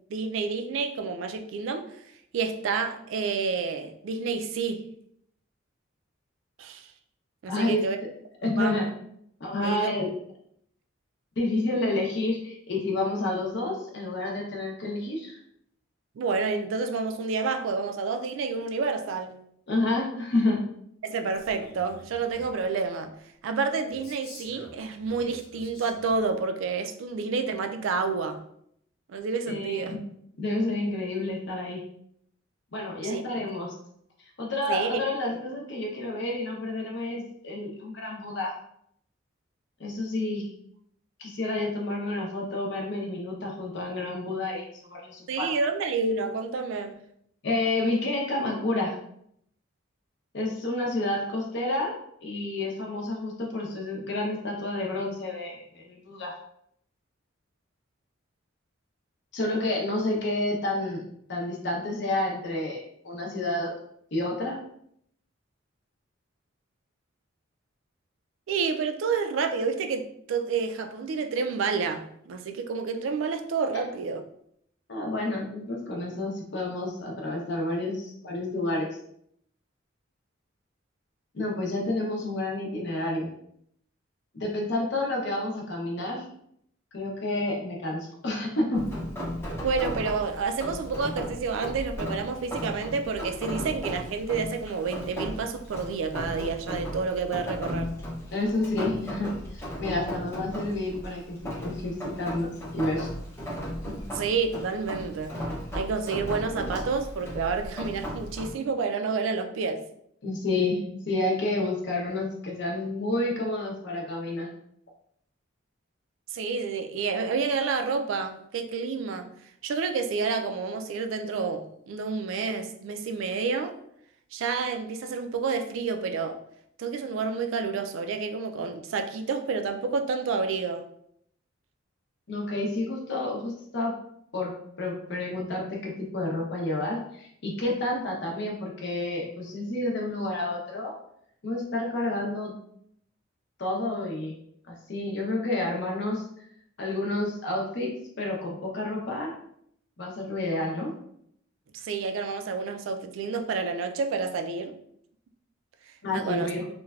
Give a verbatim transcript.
Disney, Disney, como Magic Kingdom, y está eh, Disney Sea. Así Ay, que, vamos. Ay, difícil de elegir. ¿Y si vamos a los dos en lugar de tener que elegir? Bueno, entonces vamos un día más, pues vamos a dos Disney y un Universal. Ajá. Ese perfecto, yo no tengo problema. Aparte Disney sí es muy distinto a todo, porque es un Disney temática agua. No tiene sentido. Sí, debe ser increíble estar ahí. Bueno, ya Sí, estaremos. Otra, otra de sí. las cosas que yo quiero ver y no perderme es el, un gran Buda. Eso sí, quisiera ya tomarme una foto, verme diminuta junto al gran Buda y sobarle su Sí, pato. ¿dónde hay uno? Contame. Eh, vi que en Kamakura es una ciudad costera y es famosa justo por su gran estatua de bronce de, del Buda. Solo que no sé qué tan, tan distante sea entre una ciudad y otra. Sí, pero todo es rápido, viste que to- eh, Japón tiene tren bala, así que como que en tren bala es todo rápido. Ah, bueno, entonces con eso sí podemos atravesar varios, varios lugares. No, pues ya tenemos un gran itinerario. De pensar todo lo que vamos a caminar, creo que me canso. Bueno, pero hacemos un poco de ejercicio antes, nos preparamos físicamente porque sí dicen que la gente hace como veinte mil pasos por día cada día ya de todo lo que puede recorrer. Eso sí. Mira, hasta nos va a servir para que ejercitarnos y ver. Sí, totalmente. Hay que conseguir buenos zapatos porque va a haber que caminar muchísimo para no ver a los pies. Sí, sí, hay que buscar unos que sean muy cómodos para caminar. Sí, sí, y había que ver la ropa, qué clima. Yo creo que si ahora como vamos a ir dentro de un mes, mes y medio, ya empieza a hacer un poco de frío, pero Tokio es un lugar muy caluroso, habría que ir como con saquitos, pero tampoco tanto abrigo. Ok, sí, justo, justo estaba por pre- preguntarte qué tipo de ropa llevar y qué tanta también, porque pues es ir de un lugar a otro, no estar cargando todo y así. Yo creo que armarnos algunos outfits, pero con poca ropa, va a ser lo ideal, ¿no? Sí, hay que armarnos algunos outfits lindos para la noche, para salir Ah, a sí, conocer. obvio.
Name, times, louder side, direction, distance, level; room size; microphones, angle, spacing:
voice 1, 0.1-1.9 2.3-4.8 6.6-6.9 7.4-8.0 8.4-8.9 9.6-9.9 16.2-19.4 21.0-23.1 23.4-28.4 29.1-30.0 33.0-33.2 34.7-34.9 45.3-46.9 68.5-74.2 89.6-97.9 104.1-105.3 105.7-109.8 116.3-119.3 119.6-123.7 124.3-126.4 126.8-130.9 151.7-154.7 156.1-156.5, right 4 dB, 70° right, 0.3 m, -29 dB
voice 2, 7.5-7.8 8.4-8.9 9.4-10.1 11.4-15.4 19.7-20.6 29.5-30.0 30.4-31.8 32.7-33.7 34.4-38.5 39.8-40.5 41.2-45.5 47.4-48.9 50.3-51.9 52.2-56.4 59.3-61.0 61.3-63.7 64.1-64.6 74.9-78.9 81.3-83.3 84.3-86.2 86.9-88.8 98.3-103.1 110.2-114.5 132.3-133.9 134.3-140.9 141.4-142.5 143.6-144.4 144.7-146.2 146.8-147.9 148.2-149.3 150.0-150.9 156.0-156.6, left 2 dB, 60° left, 0.7 m, -29 dB
Male speech man speaking, 21.3-22.7 23.9-26.3, left 1 dB, 90° left, 0.8 m, -48 dB
Rain, 88.7-108.5, equal, 15° left, 0.6 m, -36 dB
3.2 x 2.1 x 2.3 m
head